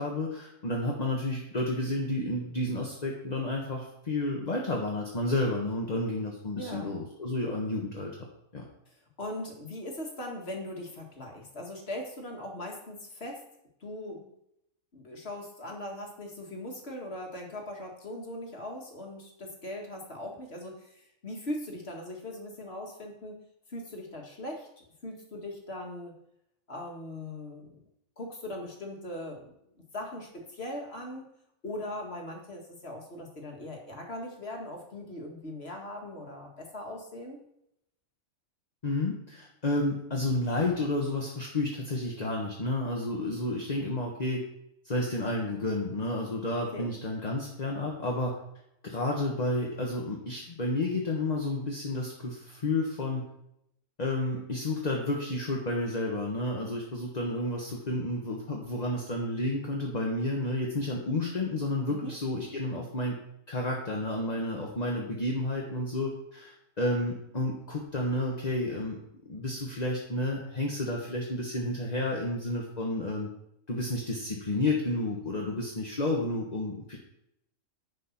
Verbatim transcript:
habe. Und dann hat man natürlich Leute gesehen, die in diesen Aspekten dann einfach viel weiter waren als man selber, ne? Und dann ging das so 'n bisschen Ja. los. Also, ja, im Jugendalter, ja. Und wie ist es dann, wenn du dich vergleichst? Also, stellst du dann auch meistens fest, du schaust anders, hast nicht so viel Muskeln oder dein Körper schaut so und so nicht aus und das Geld hast du auch nicht. Also, wie fühlst du dich dann? Also, ich will so 'n bisschen rausfinden, fühlst du dich dann schlecht? Fühlst du dich dann ähm, guckst du dann bestimmte Sachen speziell an? Oder bei manchen ist es ja auch so, dass die dann eher ärgerlich werden auf die, die irgendwie mehr haben oder besser aussehen? Mhm. Ähm, also, Neid oder so was verspüre ich tatsächlich gar nicht, ne? Also, so ich denke immer: „Okay, sei es den einen gegönnt“, ne? Also, da bin ich Okay. dann ganz fernab. Aber grade bei also, hm, ich bei mir geht dann immer so 'n bisschen das Gefühl von ähm, ich suche da wirklich die Schuld bei mir selber, ne? Also, ich versuche dann irgendwas zu finden, wo woran es dann liegen könnte bei mir, ne? Jetzt nicht an Umständen, sondern wirklich Mhm. so ich gehe dann auf meinen Charakter, ne, an meine auf meine Begebenheiten und so, ähm, und gucke dann, ne, okay, ähm, bist du vielleicht ne, hängst du da vielleicht 'n bisschen hinterher im Sinne von, ähm, du bist nicht diszipliniert genug oder du bist nicht schlau genug, um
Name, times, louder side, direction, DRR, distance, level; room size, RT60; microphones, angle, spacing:
voice 1, 0.0-8.1 8.5-8.6 38.8-44.4 44.8-48.4 48.8-53.3 54.0-63.2 63.5-69.0 69.2-73.3 73.7-77.0, left 2 dB, 30° left, -1 dB, 1.3 m, -31 dB
voice 2, 6.6-6.9 9.2-13.4 13.8-14.3 14.9-23.4 23.7-26.1 26.7-27.8 28.2-29.5 29.9-31.3 31.6-37.4 46.7-46.9 61.9-62.1, left 1 dB, 50° left, 0 dB, 2.0 m, -40 dB
10.0 x 5.2 x 5.8 m, 0.79 s
omnidirectional pair, 1.4 m